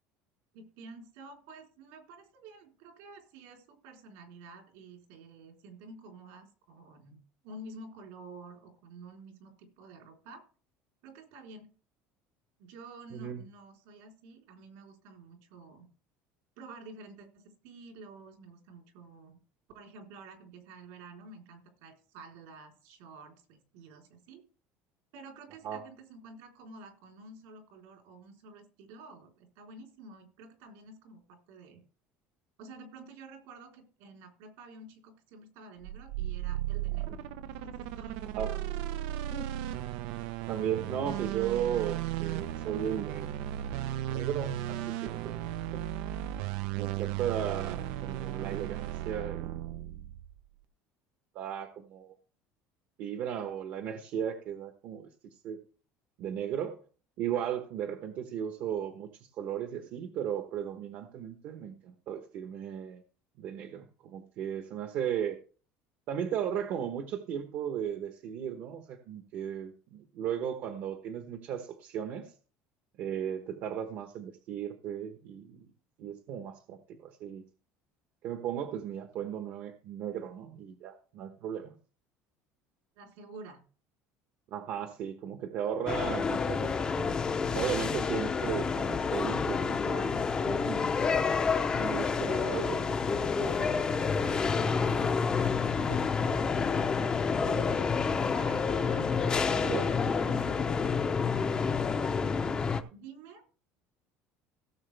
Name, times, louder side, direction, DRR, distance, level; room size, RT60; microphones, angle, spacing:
voice 1, 0.5-10.5 11.0-11.7 12.6-15.9 16.6-19.4 19.7-24.4 25.1-31.8 32.6-37.2 37.6-39.1 83.0-83.6 94.5-96.3 98.3-100.6 102.9-103.5, right 3 dB, 75° right, 2 dB, 3.8 m, -50 dB
voice 2, 13.1-13.4 25.6-25.8 38.3-38.5 39.3-39.5 40.5-43.3 44.1-45.4 46.8-49.6 51.3-52.1 53.0-55.1 55.4-55.6 56.2-56.8 57.2-63.0 63.4-65.4 66.1-72.3 73.0-75.7 76.0-77.4 78.2-81.8 84.5-87.2 87.5-93.6 97.5-97.7 99.5-99.8, right 9 dB, 50° right, 6 dB, 1.1 m, -36 dB
sound 1, 35.8-50.4, right 13 dB, 90° right, 0.8 m, -35 dB
sound 2, 85.9-102.8, left 5 dB, 15° left, 0.7 m, -29 dB
17.0 x 7.4 x 3.4 m, 0.39 s
cardioid pair, 180°, 5 cm